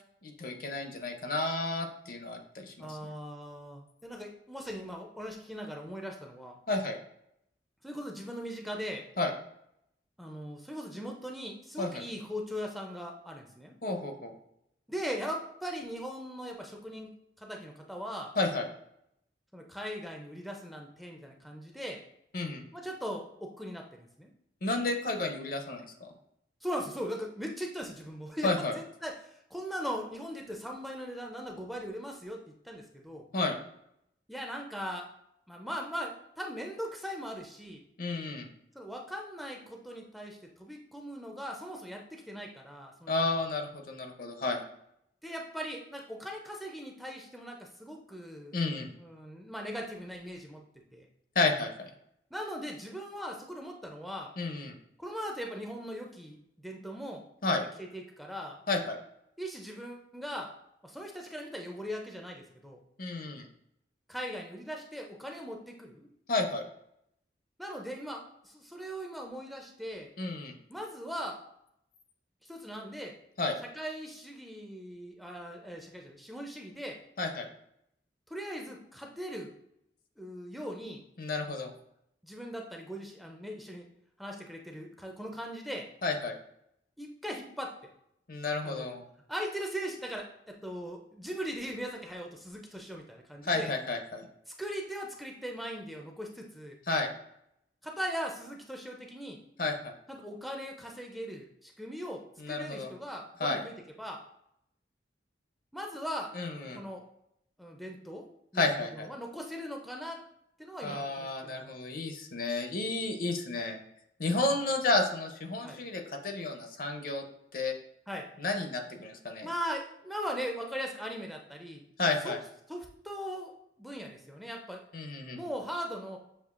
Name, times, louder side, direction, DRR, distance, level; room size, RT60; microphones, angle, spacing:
voice 1, 0.2-3.0 6.7-7.0 9.2-9.3 11.8-12.0 13.8-14.3 18.4-18.6 22.3-22.6 24.6-26.1 28.4-28.7 33.3-33.6 38.0-38.5 43.1-44.6 48.5-48.9 51.4-51.7 54.4-54.7 57.4-57.6 58.7-59.0 63.0-63.5 66.3-66.6 70.2-70.5 73.4-73.5 77.2-77.5 81.2-81.7 86.0-86.4 88.3-89.0 93.4-94.3 96.9-97.1 99.6-99.9 102.4-102.9 103.4-103.6 106.3-106.8 108.5-109.1 110.8-113.8 114.2-117.2 117.5-117.7 118.4-119.5 122.0-122.4 124.9-125.4, left 3 dB, 50° left, 5 dB, 0.6 m, -31 dB
voice 2, 2.8-6.6 7.8-9.0 10.2-13.8 14.9-18.3 19.5-22.0 22.7-24.3 26.6-33.3 34.3-35.1 35.5-37.8 38.7-43.1 45.2-48.6 49.0-50.6 50.9-51.1 52.3-54.3 55.0-57.2 57.8-58.6 59.4-60.5 60.8-62.8 64.1-66.1 67.6-70.1 70.7-71.4 72.4-73.2 73.7-77.0 78.3-79.5 80.2-81.0 82.2-83.9 84.2-85.9 87.0-87.7 88.6-88.9 89.3-93.7 94.5-96.8 97.8-99.4 100.1-104.2 105.7-106.3 106.7-107.0 107.6-108.6 108.9-110.2 110.6-111.7 114.2-114.4 115.6-115.8 118.1-118.3 119.4-121.9 122.2-122.4 122.7-123.5 123.8-124.8 125.3-126.2, equal, ahead, 1 dB, 0.4 m, -39 dB
6.5 x 2.8 x 2.4 m, 0.77 s
head